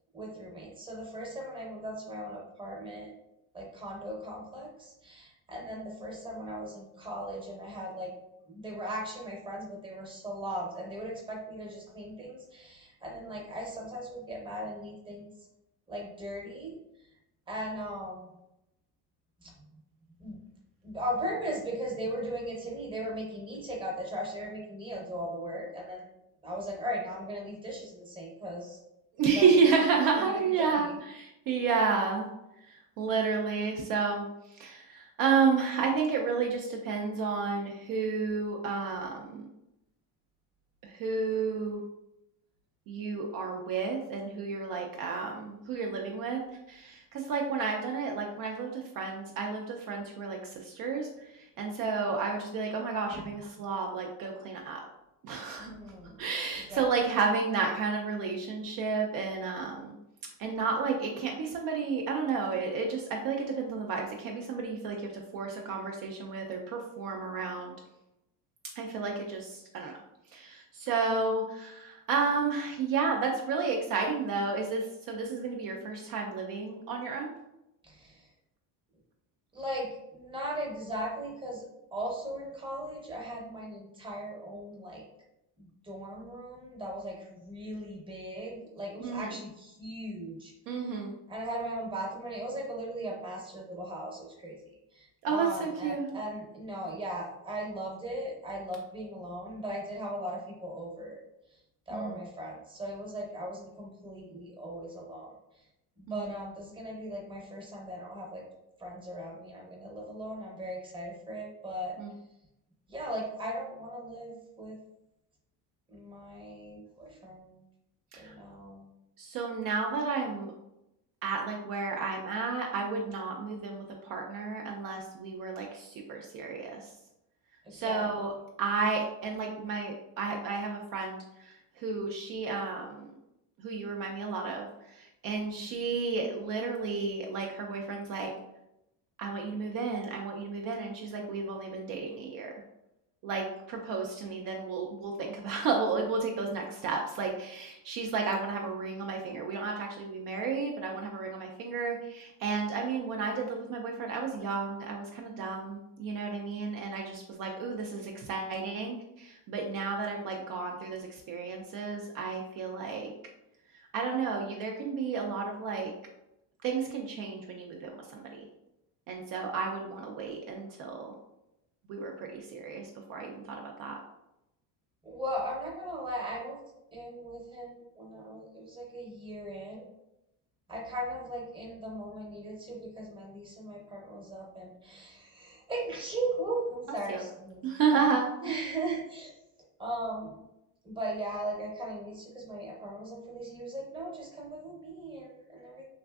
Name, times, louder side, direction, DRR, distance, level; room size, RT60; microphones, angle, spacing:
voice 1, 0.1-3.1 3.5-8.1 8.5-15.3 15.9-16.7 17.5-18.3 19.4-19.5 20.2-20.4 20.8-26.1 26.4-28.8 29.3-29.5 30.4-30.9 53.1-53.3 55.6-56.2 56.7-56.8 77.8-78.3 79.5-85.0 85.6-94.6 94.9-101.2 101.9-105.3 106.0-108.4 108.8-112.0 112.9-114.8 115.9-117.6 118.2-118.9 127.6-128.1 135.4-135.9 175.0-176.6 176.9-179.9 180.7-187.6 187.9-189.3 189.8-190.4 190.8-195.9, right 1 dB, 10° right, -2 dB, 0.7 m, -38 dB
voice 2, 29.2-32.3 32.6-39.4 40.8-41.8 42.9-46.4 46.7-54.8 55.2-55.7 56.2-60.0 60.4-67.7 68.8-70.0 70.3-77.3 89.0-89.3 90.7-91.1 95.2-96.1 101.9-102.1 106.1-106.2 112.0-112.1 118.1-118.3 119.2-120.5 121.2-126.9 127.7-128.3 128.6-133.1 133.6-138.3 139.2-142.5 143.2-163.1 163.9-165.9 166.6-168.4 169.1-171.1 171.9-174.0 187.1-187.2 187.6-188.6, right 5 dB, 55° right, 1 dB, 0.5 m, -32 dB
3.2 x 2.5 x 2.3 m, 0.87 s
cardioid pair, 120°, 41 cm